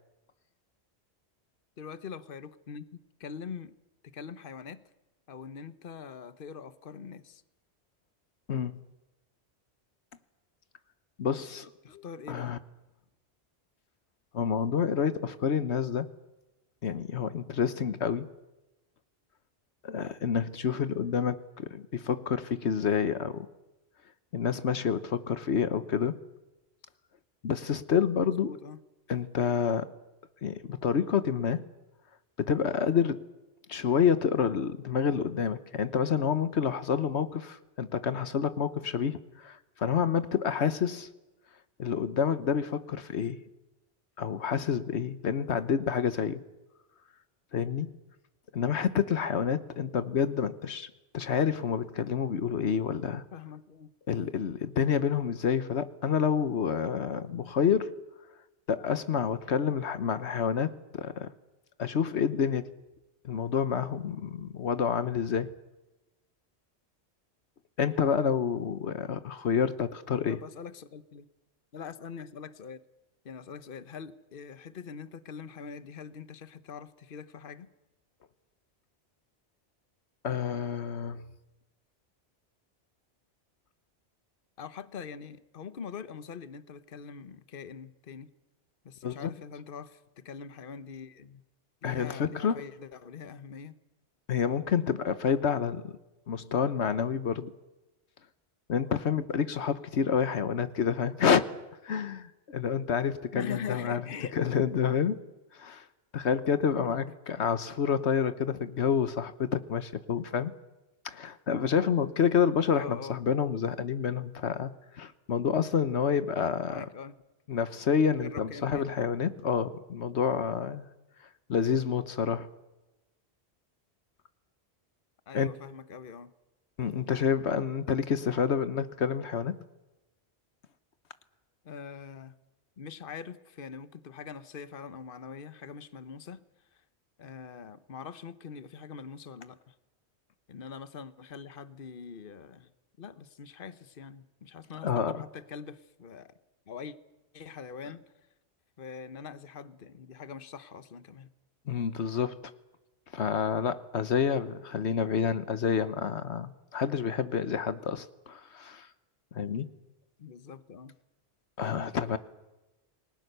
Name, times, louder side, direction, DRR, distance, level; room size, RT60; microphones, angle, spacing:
voice 1, 1.8-3.7 4.1-4.8 5.3-7.4 11.8-12.5 28.2-28.8 53.3-53.9 70.3-71.3 71.7-72.8 73.2-77.7 84.6-88.3 88.8-91.4 91.8-93.8 103.3-104.4 106.7-107.5 112.7-113.2 116.6-117.2 118.2-118.9 125.3-126.3 131.6-132.3 132.8-136.8 137.2-139.8 140.5-142.7 143.0-146.3 146.7-147.0 147.3-148.0 148.8-151.3 160.2-161.0, left 6 dB, 55° left, 13 dB, 1.2 m, -43 dB
voice 2, 8.5-8.8 11.2-12.6 14.3-16.1 16.8-18.3 19.8-23.5 24.3-26.2 27.4-28.6 29.1-29.9 30.4-31.6 32.4-33.2 33.7-41.1 41.8-43.4 44.2-46.4 47.5-47.9 48.5-53.2 54.1-57.9 58.7-61.3 61.8-62.7 63.2-65.5 67.8-70.4 80.2-81.3 89.0-89.3 91.8-92.6 94.3-95.9 96.3-97.5 98.7-101.4 101.8-104.0 104.3-105.2 105.5-105.9 106.1-110.5 111.0-116.9 117.5-120.9 121.5-122.5 125.3-125.5 126.8-129.6 144.8-145.2 151.7-152.4 153.1-158.9 159.3-159.7 161.6-162.2, left 7 dB, 80° left, 13 dB, 1.3 m, -28 dB
28.5 x 20.5 x 6.8 m, 1.0 s
omnidirectional pair, 1.1 m